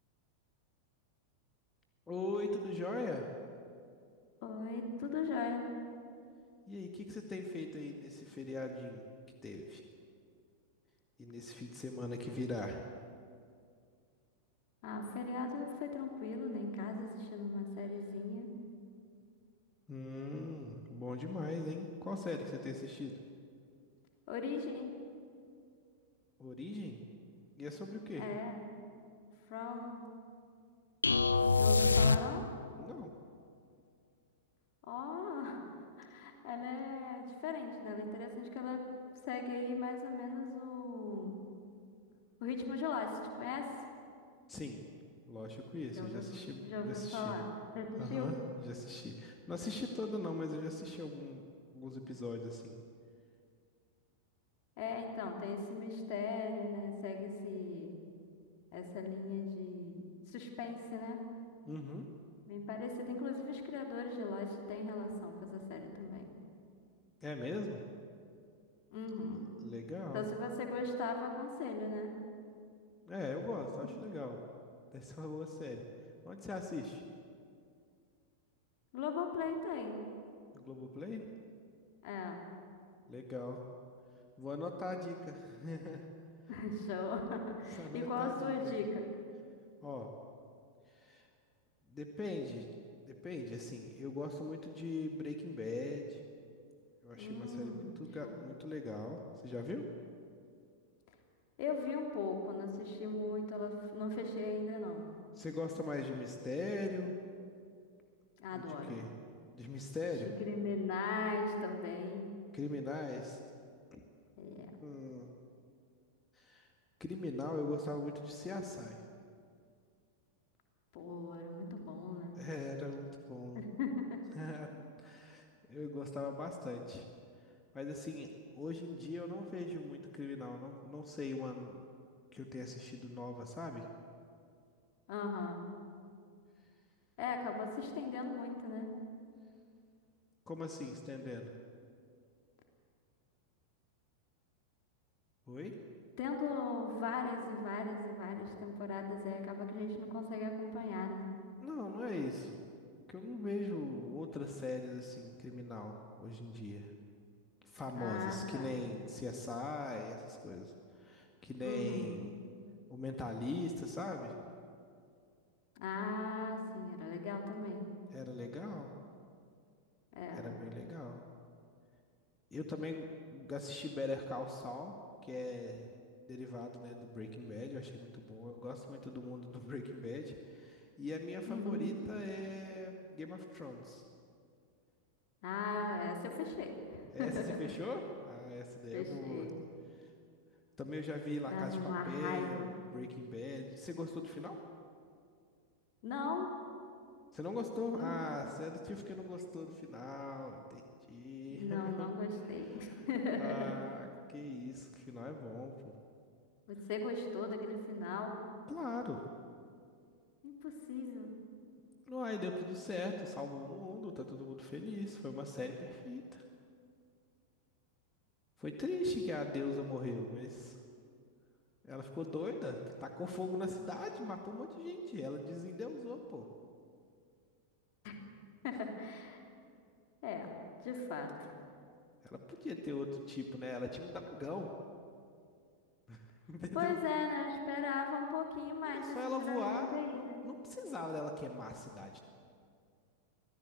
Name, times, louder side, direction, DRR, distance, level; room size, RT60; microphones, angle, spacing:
voice 1, 2.1-3.3 6.7-9.1 9.4-9.9 11.2-12.8 19.9-23.2 26.4-27.0 27.6-28.3 32.7-33.1 44.5-44.8 45.3-47.4 48.0-51.4 51.7-52.8 61.7-62.1 67.2-67.8 69.3-70.3 73.1-74.4 74.9-75.8 76.2-77.0 80.5-81.3 83.1-83.6 84.4-86.0 87.8-88.7 89.8-90.1 90.9-91.3 91.9-92.7 93.1-96.3 97.0-99.9 105.4-107.2 108.5-109.1 109.5-110.3 112.5-113.4 114.8-115.3 116.3-116.7 117.0-119.0 122.4-123.6 124.4-124.7 125.0-127.0 127.7-128.3 128.5-131.8 132.3-133.9 140.5-141.5 145.5-145.8 151.6-152.6 153.1-156.9 157.6-160.7 161.0-162.3 162.9-164.3 168.1-168.9 170.4-171.2 172.5-173.1 173.3-174.9 175.2-175.9 176.3-184.0 187.1-189.5 190.0-190.1 190.8-192.7 192.9-194.6 197.3-202.1 202.6-203.1 203.4-205.9 208.7-209.2 212.1-216.5 218.6-220.8 221.8-226.5 232.2-234.7 236.1-237.0 238.9-242.2, left 2 dB, 15° left, 2 dB, 2.0 m, -41 dB
voice 2, 4.4-5.7 14.8-18.5 24.3-24.9 28.2-28.6 29.5-30.0 31.6-32.5 34.9-35.7 36.0-38.9 39.2-41.4 42.4-43.7 45.9-46.2 46.6-47.5 47.7-48.3 54.8-58.0 58.7-61.2 62.5-66.3 68.9-69.5 70.1-72.1 78.9-80.0 82.0-82.4 86.5-89.0 97.2-97.9 98.2-98.4 101.6-105.1 108.4-108.9 110.4-112.3 114.4-114.7 120.9-122.4 123.5-124.2 135.1-135.6 137.2-138.9 146.2-151.3 158.0-158.7 161.6-162.1 165.8-167.9 170.1-170.6 181.5-181.9 185.4-187.7 188.9-189.5 191.5-192.7 196.0-196.5 197.9-198.1 201.5-203.7 206.7-208.4 210.4-211.3 228.0-228.2 228.6-229.4 230.2-230.5 230.8-231.5 236.7-240.5, left 4 dB, 50° left, 3 dB, 3.1 m, -39 dB
sound 1, 31.0-32.8, left 4 dB, 75° left, 0.5 m, -27 dB
25.0 x 17.0 x 8.2 m, 2.3 s
figure-of-eight pair, 90°, 0 cm